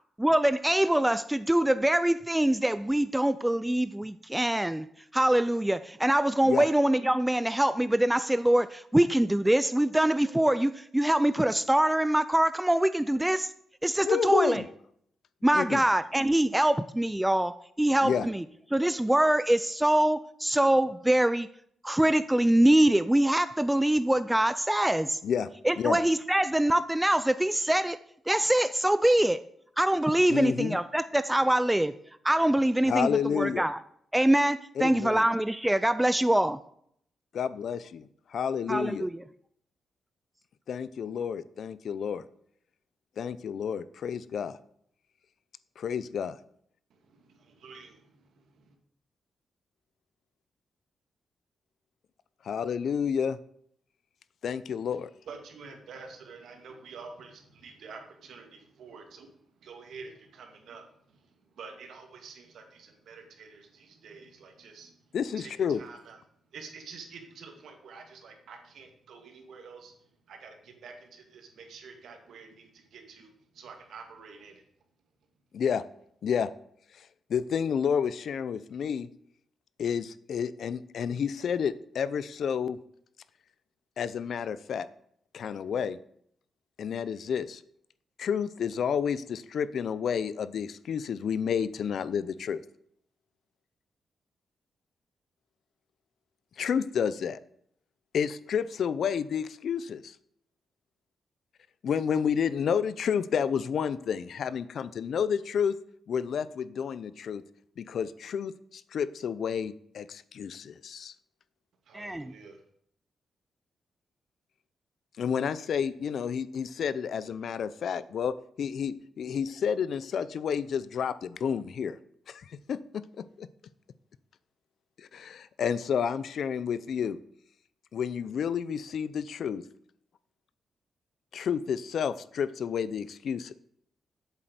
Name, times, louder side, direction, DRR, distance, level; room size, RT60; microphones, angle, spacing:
voice 1, 0.2-4.9 5.1-13.5 13.8-14.6 15.4-18.4 18.7-21.5 21.8-25.2 25.6-28.0 28.3-29.4 29.8-31.9 32.2-33.1 33.4-33.8 34.1-36.6 38.7-39.1 111.9-112.3, right 1 dB, 5° right, 13 dB, 0.3 m, -24 dB
voice 2, 14.0-14.7 15.5-15.8 18.0-18.3 25.2-25.5 25.8-26.0 30.3-30.8 32.9-33.7 34.8-35.3 37.3-39.1 40.7-42.2 43.2-44.6 45.8-46.4 52.4-53.4 54.4-55.1 65.1-65.8 75.5-75.8 76.2-76.5 77.0-79.1 79.8-82.8 84.0-84.9 85.3-86.0 86.8-87.6 88.2-92.6 96.6-97.4 98.1-100.2 101.8-105.7 106.1-107.4 107.8-111.1 115.2-122.0 122.3-123.5 125.0-127.2 127.9-129.6 131.3-133.6, left 7 dB, 55° left, 16 dB, 0.6 m, -30 dB
voice 3, 47.6-48.0 55.3-65.0 65.4-66.2 66.5-69.9 70.3-74.6 111.9-112.6, right 5 dB, 70° right, 4 dB, 2.2 m, -48 dB
8.3 x 7.6 x 8.1 m, 0.68 s
wide cardioid pair, 175°, 0 cm